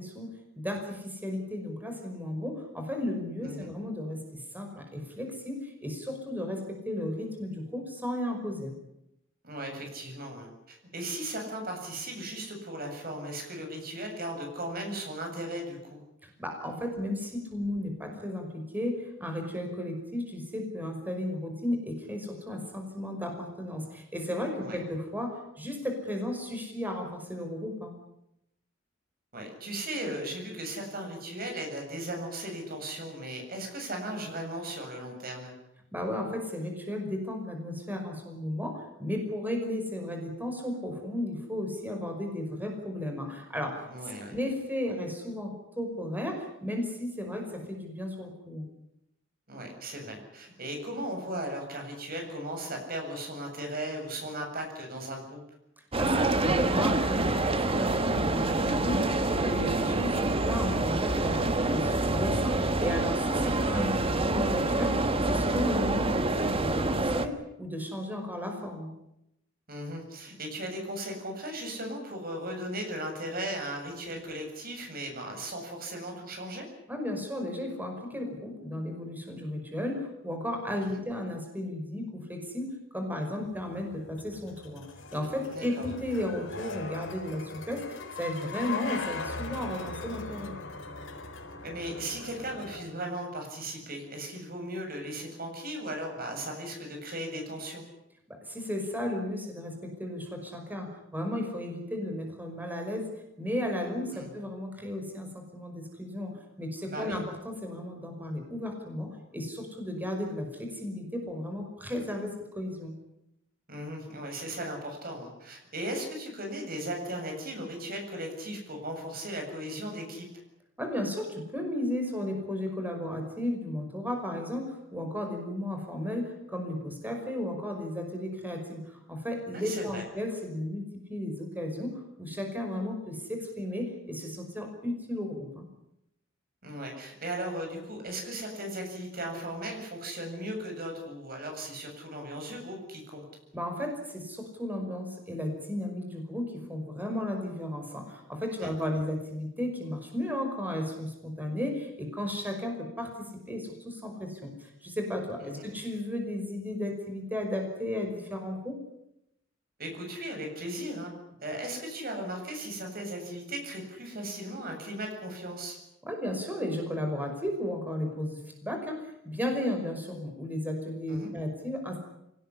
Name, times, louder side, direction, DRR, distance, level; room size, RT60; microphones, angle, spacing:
voice 1, 0.0-8.8 16.2-27.9 35.9-48.7 55.9-57.5 57.8-59.0 59.3-68.9 76.9-82.7 82.9-84.8 85.1-90.6 98.3-103.1 103.4-106.3 106.6-112.9 120.8-130.8 131.1-131.9 132.2-135.7 143.5-158.8 166.1-172.0, left 1 dB, 10° right, 3 dB, 5.5 m, -34 dB
voice 2, 9.4-16.0 24.6-24.8 29.3-35.5 43.9-44.3 49.5-55.4 63.3-63.7 69.7-76.7 80.9-81.0 85.5-85.9 91.6-97.8 104.1-104.3 106.9-107.2 113.7-120.3 129.5-130.0 136.6-143.2 148.6-148.9 155.4-155.7 159.8-161.1 161.4-165.8 171.1-171.3, right 1 dB, 50° right, 3 dB, 7.8 m, -37 dB
sound 1, 55.9-67.3, right 2 dB, 30° right, 1.5 m, -27 dB
sound 2, 83.5-92.8, left 3 dB, 75° left, 4.0 m, -40 dB
25.5 x 18.0 x 10.0 m, 0.83 s
head